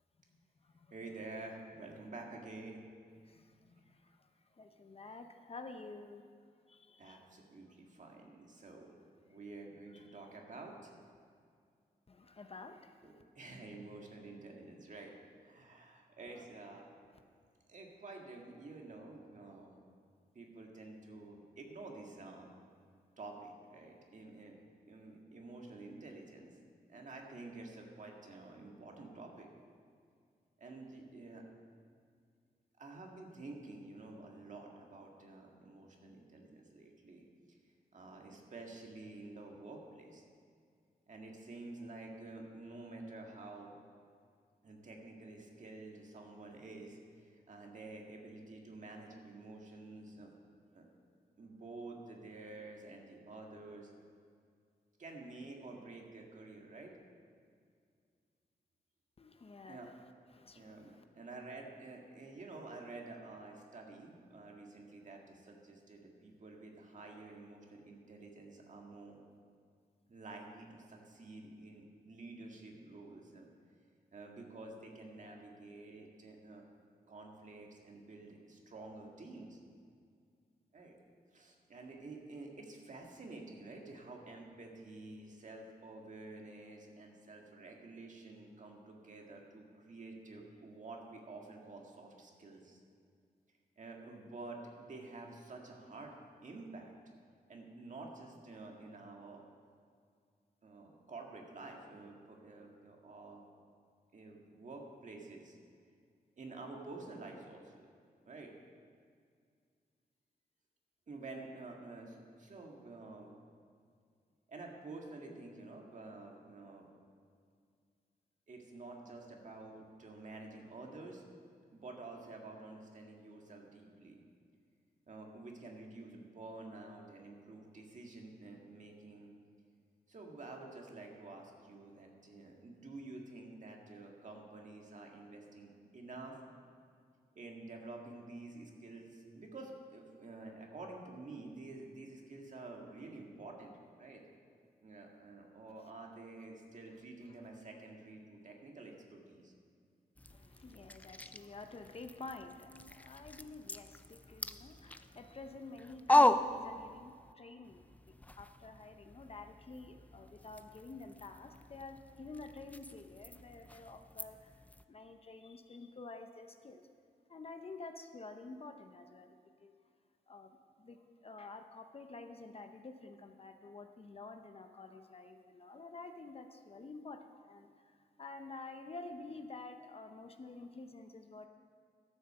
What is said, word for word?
Hey there, welcome back again. Welcome back. How are you? Absolutely fine. So, we are going to talk about About? emotional intelligence, right? It's uh, eh, quite, um, you know, uh, people tend to ignore this uh, topic, right? In, in, in emotional intelligence, and I think it's a quite uh, important topic. And uh, I have been thinking, you know, a lot about uh, emotional intelligence lately, uh, especially in the workplace. And it seems like uh, no matter how technically skilled someone is, uh, their ability to manage emotions, uh, uh, both theirs and the others, can make or break their career, right? Yeah, Yeah, it's true. yeah. And I read, uh, uh, you know, I read uh, a study uh, recently that suggested people with higher emotional intelligence are more likely to succeed in leadership roles uh, uh, because they can navigate uh, conflicts and build stronger teams. Right. And it, it- it's fascinating, right? How empathy, self awareness, and self regulation come together to create uh, what we often call soft skills. Uh, but they have such a hard impact, and not just uh, in our uh, corporate life uh, uh, or uh, workplaces, in our personal lives also, right? When uh, uh, so uh, and I personally think you know, uh, you know it's not just about uh, managing others but also about understanding yourself deeply, uh, which can reduce burnout and improve decision uh, making. So I would just like to ask you that uh, do you think that uh, companies are investing enough in developing these skills? Because uh, according to me these these skills are really important, right? Yeah, uh, or are they still treating them as secondary to technical expertise? Yes, actually, you have to a great point. I believe yes, because you know, at present many companies are Oh, giving training after hiring, no, directly uh, without giving them tasks. They are giving a training period where they offer many trainings to improvise their skills, and I think that's really important as well because uh, with uh, our corporate life is entirely different compared to what we learned in our college life and all, and I think that's really important. And and I really believe that uh, emotional intelligence is what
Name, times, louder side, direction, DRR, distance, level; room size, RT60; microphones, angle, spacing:
voice 1, 0.9-2.8 7.0-8.9 9.2-10.9 13.0-16.9 17.7-19.8 20.3-22.5 23.2-26.6 26.9-29.5 30.6-31.5 32.8-37.2 37.9-40.2 41.1-43.7 44.6-50.3 50.7-50.9 51.4-53.9 55.0-56.9 59.7-59.9 60.5-69.2 70.1-73.5 74.1-76.6 77.1-79.6 80.7-81.0 81.3-92.8 93.8-96.9 97.5-99.4 100.6-103.4 104.1-105.6 106.4-107.7 108.3-108.5 111.1-113.3 114.5-116.9 118.5-121.2 121.7-124.2 125.1-129.3 130.1-136.4 137.4-144.2 144.8-149.5, right 2 dB, 50° right, 1 dB, 1.8 m, -50 dB
voice 2, 3.2-6.2 6.7-7.2 10.1-10.2 12.1-13.0 16.3-16.8 59.2-59.9 60.3-61.0 147.3-147.4 150.3-157.8 158.1-164.5 164.9-166.9 167.3-169.7 170.3-170.5 170.8-177.7 178.2-181.5, left 3 dB, 40° left, 7 dB, 0.7 m, -50 dB
sound 1, 150.2-157.3 157.6-164.8, left 1 dB, 10° left, 0.4 m, -37 dB
12.5 x 6.8 x 6.7 m, 2.2 s
wide cardioid pair, 95°, 16 cm